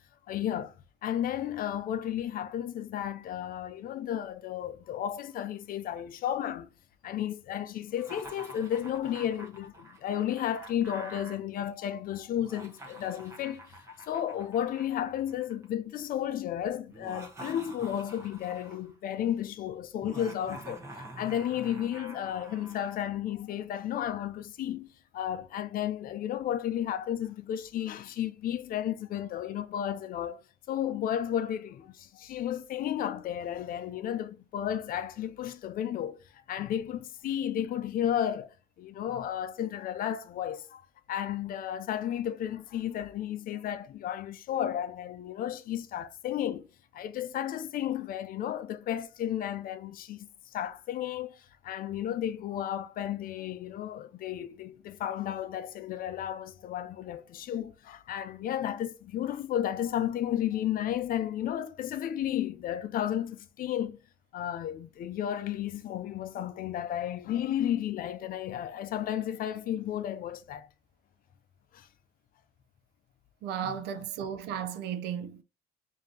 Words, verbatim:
a year. And then uh, what really happens is that uh, you know the, the the officer, he says, "Are you sure, ma'am?" And he's and she says, "Yes, yes, there's nobody, and I only have three daughters, and you have checked the shoes and it doesn't fit." So what really happens is, with the soldiers, uh, Prince would also be there and wearing the sho- soldier's outfit, and then he reveals uh, himself and he says that, "No, I want to see." Uh, and then uh, you know what really happens is, because she she be friends with uh, you know birds and all. So birds, what they do, she was singing up there, and then you know the birds actually pushed the window, and they could see, they could hear, you know uh, Cinderella's voice. And uh, suddenly the prince sees and he says that, "Are you sure?" And then you know she starts singing. It is such a sync where you know the question, and then she starts singing. And you know they go up, and they you know they, they they found out that Cinderella was the one who left the shoe. And yeah, that is beautiful, that is something really nice. And you know specifically the two thousand fifteen uh, the year release movie was something that I really really liked. And I, I I sometimes, if I feel bored, I watch that. Wow, that's so fascinating.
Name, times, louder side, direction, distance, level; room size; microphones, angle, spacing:
voice 1, 0.3-0.7 1.0-6.7 7.0-24.9 25.1-30.4 30.7-40.8 41.1-46.7 46.9-64.0 64.3-70.7 71.7-71.9 73.6-74.1, left 10 dB, 60° left, 0.5 m, -33 dB
Laughter, 8.0-11.4 12.3-15.7 16.9-18.9 20.0-23.0, right 1 dB, 15° right, 1.1 m, -47 dB
voice 2, 73.4-75.4, right 9 dB, 80° right, 0.6 m, -34 dB
4.8 x 2.8 x 2.8 m
cardioid pair, 110°, 17 cm